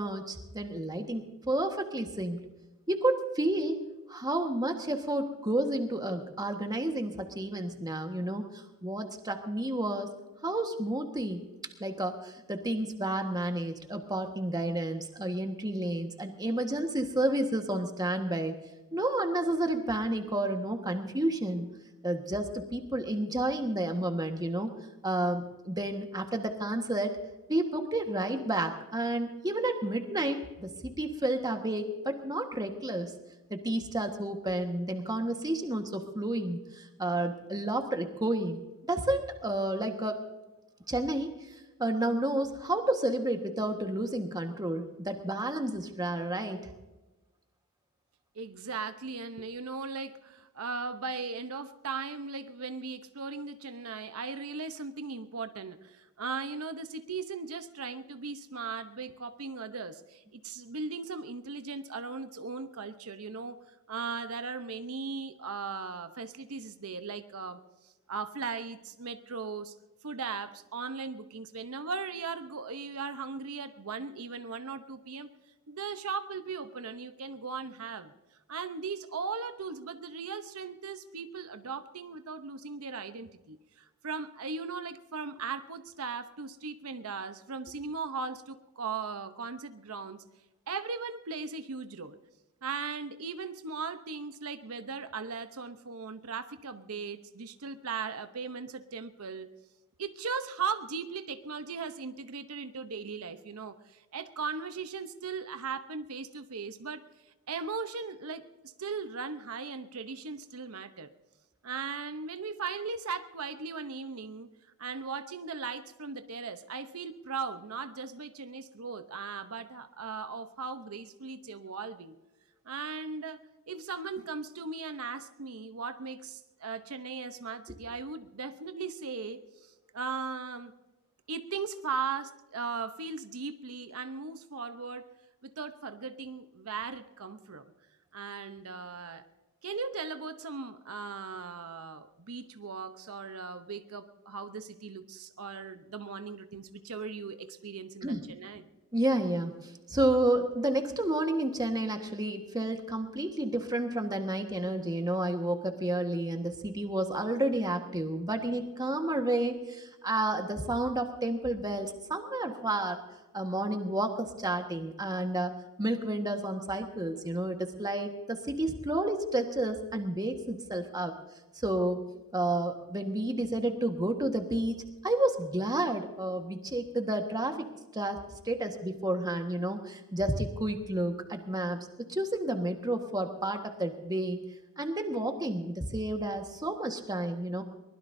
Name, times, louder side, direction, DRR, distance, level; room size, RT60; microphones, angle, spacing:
voice 1, 0.0-2.4 2.9-3.8 4.1-10.1 10.4-11.4 11.8-18.5 18.9-21.7 22.0-24.7 25.0-27.2 27.5-33.1 33.5-38.6 38.9-40.2 40.9-46.7 148.0-148.2 148.9-163.0 163.3-171.1 171.5-172.0 172.3-174.8 175.0-177.7 177.9-178.2 178.4-184.4 184.8-187.6, right 1 dB, 15° right, 5 dB, 1.4 m, -31 dB
voice 2, 48.4-63.6 63.9-67.6 68.1-69.7 70.0-75.3 75.7-78.1 78.5-90.2 90.7-92.2 92.6-99.5 100.0-107.0 107.5-108.5 108.8-111.1 111.6-114.5 114.8-122.1 122.6-123.4 123.7-130.7 131.3-135.1 135.4-137.7 138.1-139.2 139.6-148.7, right 5 dB, 80° right, 10 dB, 0.8 m, -38 dB
23.0 x 20.5 x 2.7 m, 1.1 s
head